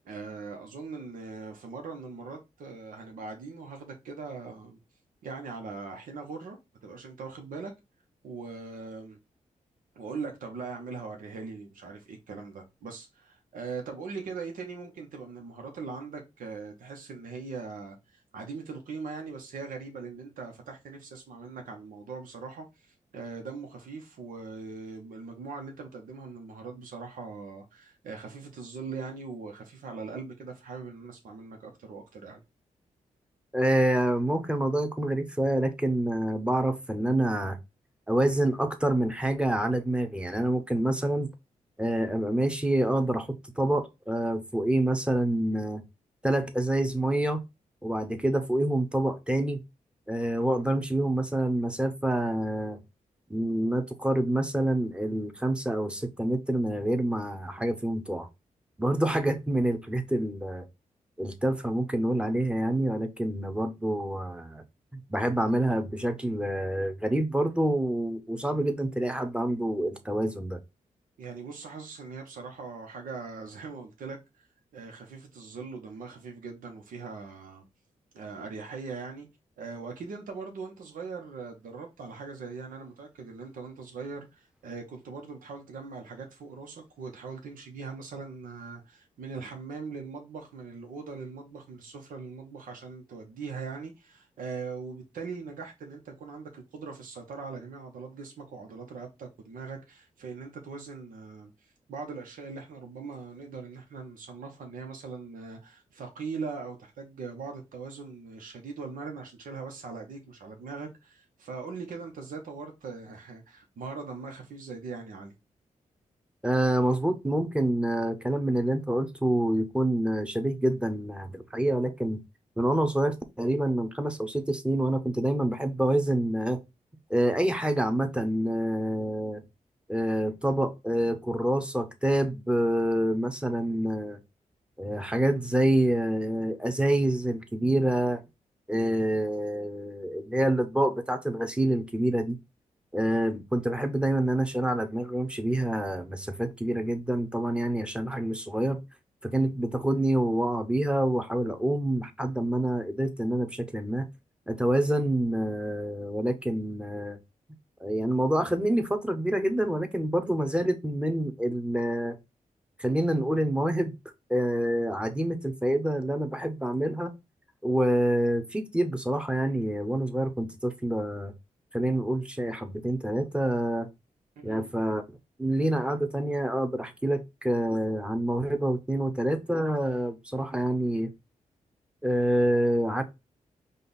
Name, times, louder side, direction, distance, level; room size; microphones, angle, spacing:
voice 1, 0.0-4.8 5.2-7.7 8.2-9.2 9.9-32.4 71.2-74.5 74.7-77.6 78.1-79.3 79.6-115.3 174.4-174.7, right 4 dB, 85° right, 1.0 m, -41 dB
voice 2, 33.5-37.6 38.1-41.3 41.8-45.8 46.2-47.4 47.8-49.6 50.1-52.8 53.3-58.3 58.8-60.7 61.2-64.6 64.9-70.6 116.4-122.2 122.6-126.6 127.1-129.4 129.9-134.2 134.8-138.2 138.7-142.4 142.9-148.8 149.2-154.1 154.5-157.2 157.8-162.2 162.8-164.0 164.3-167.1 167.6-171.3 171.7-173.9 174.4-175.0 175.4-181.1 182.0-183.0, right 1 dB, 10° right, 0.9 m, -27 dB
5.2 x 2.4 x 4.0 m
cardioid pair, 75°, 14 cm